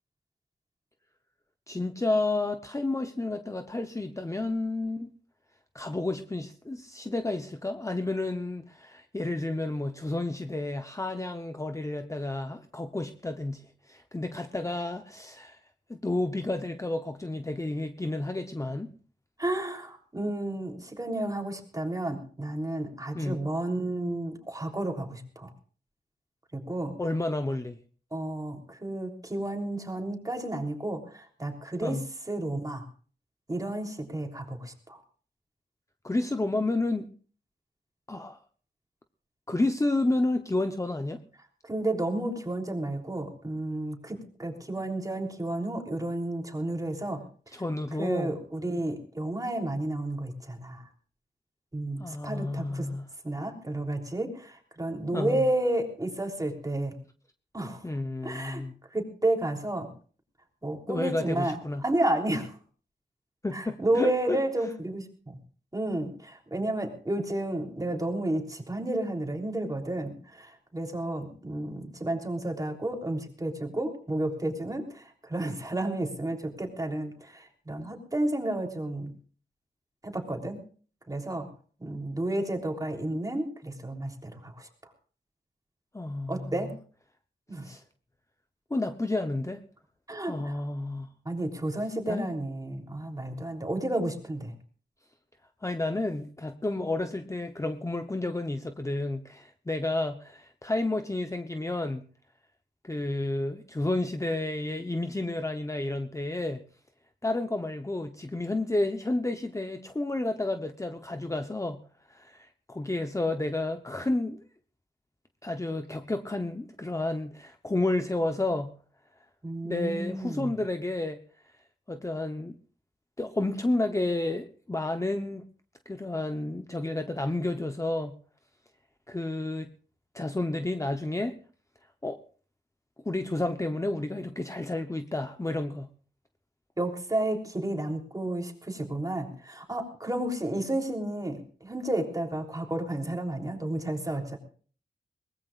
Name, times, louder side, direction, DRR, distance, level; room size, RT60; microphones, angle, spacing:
voice 1, 1.7-5.1 5.7-15.6 15.9-18.9 23.1-23.4 27.0-27.8 31.8-32.1 36.0-37.1 38.1-38.4 39.5-41.2 47.5-48.3 52.0-53.1 55.1-55.5 57.8-58.8 60.9-61.8 63.4-64.4 85.9-86.7 87.6-87.8 88.7-89.6 90.3-91.1 92.1-92.3 95.6-102.0 102.8-106.6 107.2-111.8 112.1-114.4 115.4-118.7 119.6-121.2 121.9-122.6 123.2-125.5 125.9-128.1 129.1-129.7 130.1-131.4 132.0-132.2 133.0-135.9, left 2 dB, 15° left, 7 dB, 0.9 m, -31 dB
voice 2, 19.4-25.5 26.5-27.0 28.1-32.0 32.3-32.9 33.5-35.0 41.6-47.6 48.0-50.8 51.7-52.9 53.2-57.0 57.5-57.8 58.2-58.6 58.9-59.9 60.6-61.6 61.8-62.6 63.5-65.4 65.7-79.1 80.0-80.6 81.1-81.5 81.8-84.7 86.3-86.7 87.5-87.7 90.1-90.6 91.3-94.5 119.4-120.5 136.8-144.4, right 1 dB, 20° right, 2 dB, 3.5 m, -31 dB
22.5 x 19.5 x 2.5 m, 0.42 s
wide cardioid pair, 80°, 18 cm